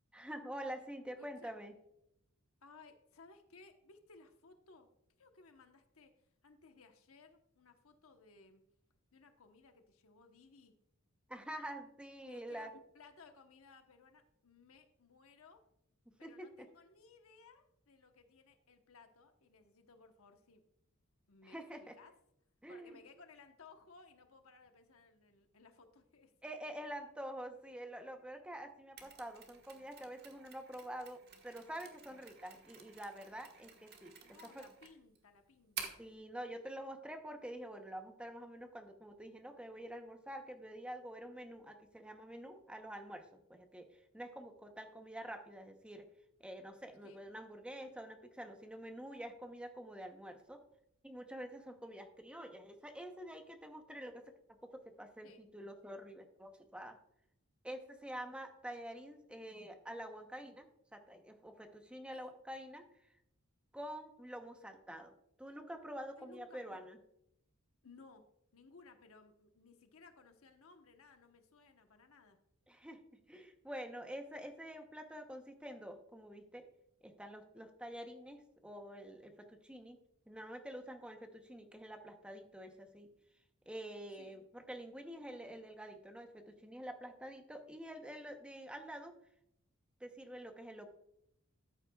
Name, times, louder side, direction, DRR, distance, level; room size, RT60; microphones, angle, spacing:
voice 1, 0.1-1.7 11.3-12.7 16.2-16.7 21.4-21.9 22.6-23.0 26.4-34.7 36.0-46.1 46.4-50.6 51.0-54.2 54.6-57.0 57.6-63.1 63.7-67.0 72.7-73.0 73.3-76.7 77.0-80.0 80.3-83.1 83.7-89.1 90.0-90.9, equal, 5° right, 5 dB, 0.8 m, -47 dB
voice 2, 1.2-1.5 2.6-4.9 5.2-8.6 9.1-10.7 12.2-15.6 16.2-20.6 21.3-22.1 22.7-26.5 34.2-35.9 47.0-47.2 55.2-55.4 62.1-62.2 66.2-66.8 67.8-72.4 84.2-84.4, left 4 dB, 85° left, 6 dB, 1.0 m, -61 dB
Mechanisms, 29.0-36.1, right 7 dB, 50° right, 1.4 m, -51 dB
13.5 x 8.5 x 2.3 m, 0.76 s
head